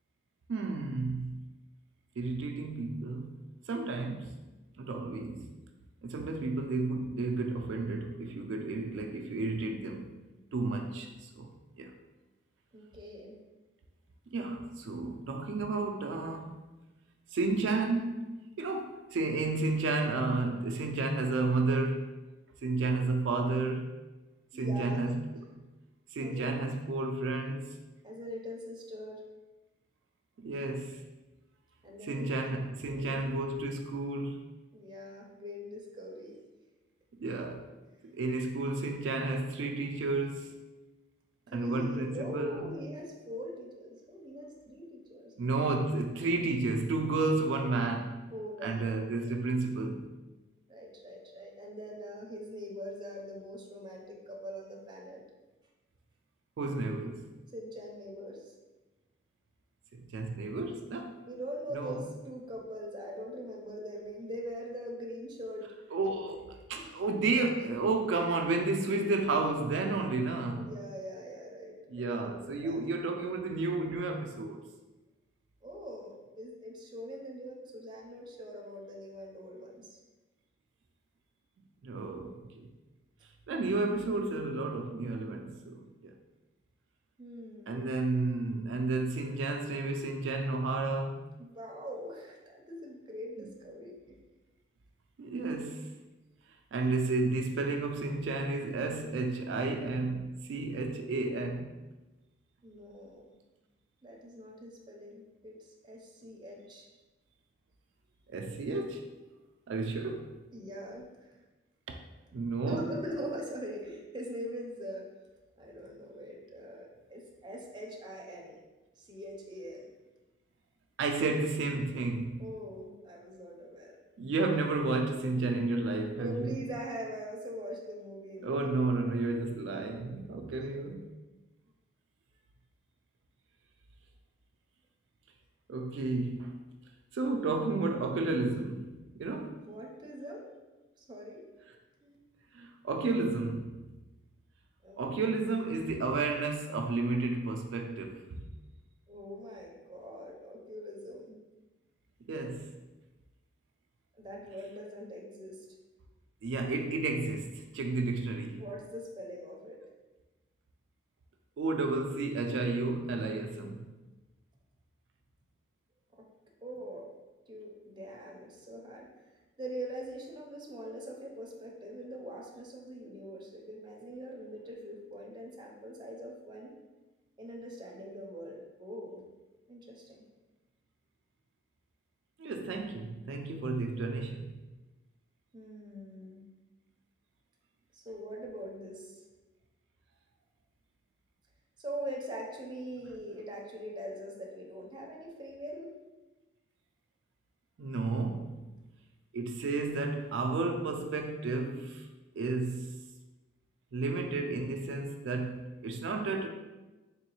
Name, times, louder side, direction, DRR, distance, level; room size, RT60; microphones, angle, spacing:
voice 1, 0.5-1.3 2.2-3.4 3.7-4.3 4.8-5.5 6.0-10.1 10.5-11.5 11.8-11.9 14.3-16.7 17.3-22.1 22.6-23.9 24.5-25.6 26.1-27.8 30.4-31.0 32.0-34.4 37.2-37.7 38.1-40.5 41.5-42.7 45.4-48.3 48.6-50.1 56.6-57.3 59.9-61.2 61.7-62.0 65.9-70.7 71.9-74.6 81.8-82.7 83.5-86.1 87.7-91.3 93.4-93.5 95.2-95.9 96.7-101.7 108.3-109.1 109.7-110.4 111.9-112.0 112.3-112.9 121.0-122.5 124.2-126.6 128.4-131.0 135.7-136.6 137.1-139.6 142.5-143.9 145.0-148.4 152.3-152.7 156.4-158.7 161.6-163.9 182.4-184.5 197.8-198.8 199.3-202.1 202.4-203.0 203.9-206.5, right 3 dB, 75° right, 4 dB, 0.3 m, -32 dB
voice 2, 12.7-13.3 24.5-25.0 26.2-26.5 28.0-29.2 31.8-32.5 32.9-33.2 34.7-36.4 37.9-38.0 41.5-45.5 48.3-48.9 49.2-49.3 50.7-55.2 57.5-58.5 61.3-65.7 66.7-66.9 70.6-72.8 75.6-80.0 87.2-87.8 91.4-94.2 102.6-103.2 104.0-106.9 110.5-111.4 112.6-115.1 115.6-118.6 119.0-119.9 122.4-124.0 126.2-128.7 130.3-130.7 139.6-140.6 141.0-141.4 142.0-142.2 144.8-145.0 149.1-151.4 154.1-155.7 158.6-159.8 166.2-166.3 166.6-167.1 167.5-169.1 169.6-176.7 177.4-179.2 179.7-180.2 185.5-186.5 187.9-189.2 191.8-195.9, equal, 25° right, -1 dB, 0.5 m, -43 dB
3.9 x 3.0 x 3.0 m, 1.1 s
head